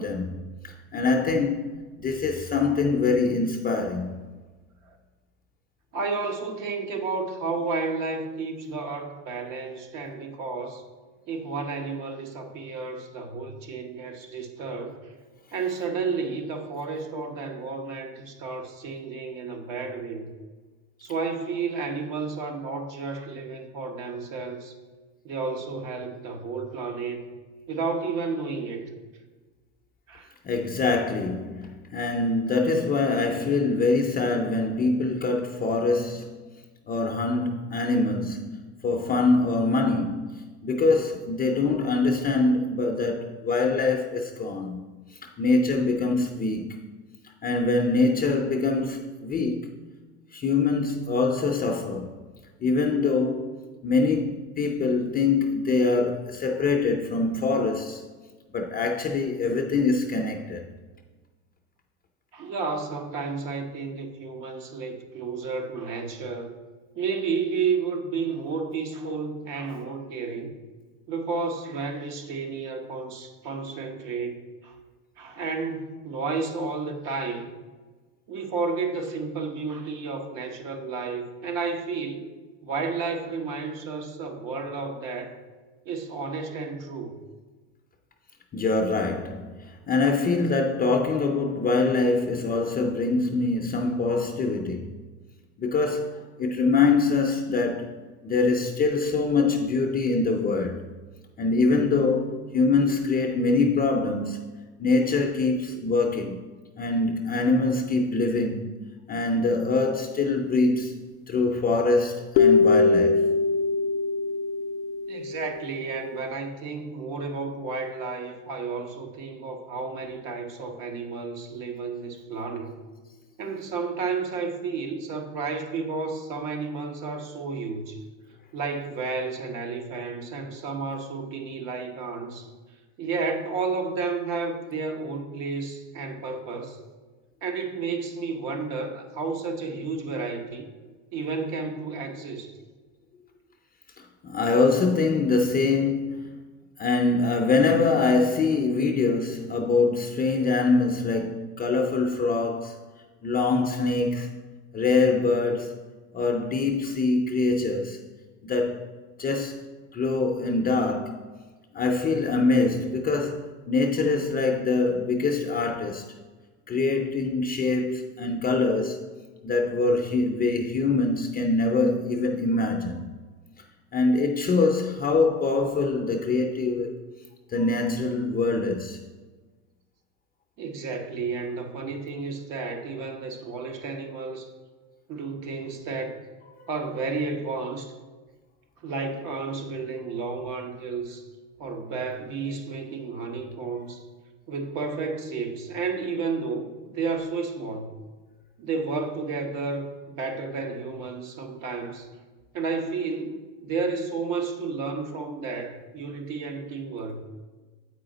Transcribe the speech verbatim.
them. And I think this is something very inspiring. I also think about how wildlife keeps the earth balanced, and because if one animal disappears, the whole chain gets disturbed, and suddenly the forest or the environment starts changing in a bad way. So I feel animals are not just living for themselves, they also help the whole planet without even knowing it. Exactly. And that is why I feel very sad when people cut forests or hunt animals for fun or money because they don't understand but that wildlife is gone. Nature becomes weak. And when nature becomes weak, humans also suffer. Even though many people think they are separated from forests, but actually everything is connected. Yeah, sometimes I think if humans lived closer to nature, maybe we would be more peaceful and more caring. Because when we stay near, cons- concentrate, and noise all the time, we forget the simple beauty of natural life. And I feel wildlife reminds us a world of that is honest and true. You're right. And I feel that talking about wildlife is also brings me some positivity because it reminds us that there is still so much beauty in the world. And even though humans create many problems, nature keeps working and animals keep living and the earth still breathes through forest and wildlife. Exactly. And when I think more about wildlife, I also think of how many types of animals live on this planet. And sometimes I feel surprised because some animals are so huge, like whales and elephants, and some are so teeny like ants. Yet all of them have their own place and purpose. And it makes me wonder how such a huge variety even came to exist. I also think the same, and uh, whenever I see videos about strange animals like colorful frogs, long snakes, rare birds, or deep sea creatures that just glow in dark, I feel amazed because nature is like the biggest artist, creating shapes and colors that were hu- we humans can never even imagine, and it shows how powerful the creative the natural world is. Exactly. And the funny thing is that even the smallest animals do things that are very advanced, like ants building long ant hills or ba- bees making honeycombs with perfect shapes. And even though they are so small, they work together better than humans sometimes. And I feel there is so much to learn from that unity and teamwork.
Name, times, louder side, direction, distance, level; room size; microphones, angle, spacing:
voice 1, 0.0-4.2 30.4-36.5 36.9-46.8 47.4-49.7 50.3-52.1 52.6-53.6 53.8-58.1 58.5-60.6 88.5-94.9 95.6-100.8 101.4-104.4 104.8-106.5 106.8-108.7 109.1-110.9 111.3-113.3 144.0-146.4 146.8-152.9 153.2-154.4 154.7-155.8 156.1-158.0 158.4-158.9 159.2-159.6 159.9-161.2 161.7-166.1 166.7-169.2 169.4-173.1 173.9-177.0 177.5-179.0, left 3 dB, 25° left, 0.5 m, -24 dB
voice 2, 5.9-10.8 11.3-15.1 15.5-20.3 21.0-24.7 25.2-27.2 27.7-28.9 30.1-30.3 62.3-66.5 67.0-70.5 71.1-74.7 75.2-77.5 78.3-82.2 82.6-85.4 85.8-87.2 115.1-122.8 123.4-128.0 128.5-132.5 133.0-136.8 137.4-140.7 141.1-142.5 180.6-184.5 185.1-186.2 186.7-187.9 188.8-191.2 191.6-194.0 194.5-196.7 196.9-198.0 198.6-202.1 202.5-207.2, right 4 dB, 60° right, 1.1 m, -32 dB
sound 1, 112.4-116.1, left 4 dB, 80° left, 0.5 m, -22 dB
7.5 x 4.9 x 3.9 m
supercardioid pair, 110°, 36 cm